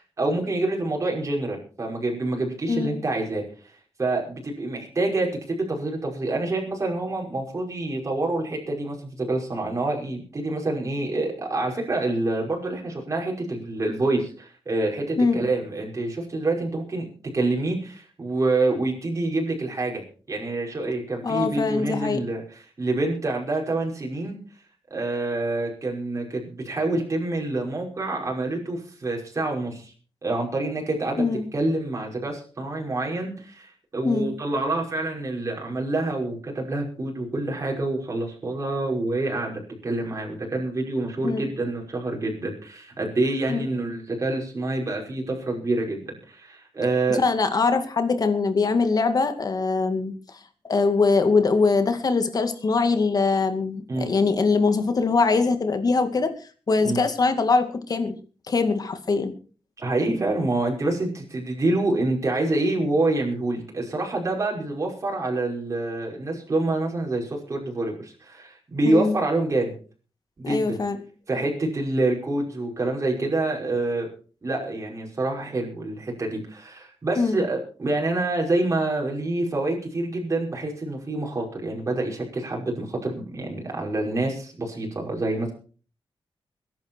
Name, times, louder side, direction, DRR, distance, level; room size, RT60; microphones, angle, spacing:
voice 1, 0.0-3.4 4.0-17.1 17.3-20.0 20.3-24.4 24.9-29.9 30.2-47.2 53.9-54.1 56.8-57.0 59.8-69.7 70.4-70.8 71.3-74.1 74.4-85.5, right 2 dB, 35° right, -1 dB, 5.5 m, -27 dB
voice 2, 2.7-3.0 15.2-15.4 20.8-20.9 21.2-22.2 31.2-31.5 34.0-34.3 41.2-41.5 43.5-43.7 47.1-50.4 50.7-56.3 56.7-58.2 58.5-59.3 68.9-69.2 70.4-71.0 77.2-77.4, left 4 dB, 45° left, 8 dB, 2.3 m, -22 dB
21.5 x 11.0 x 4.6 m, 0.40 s
wide cardioid pair, 165°, 9 cm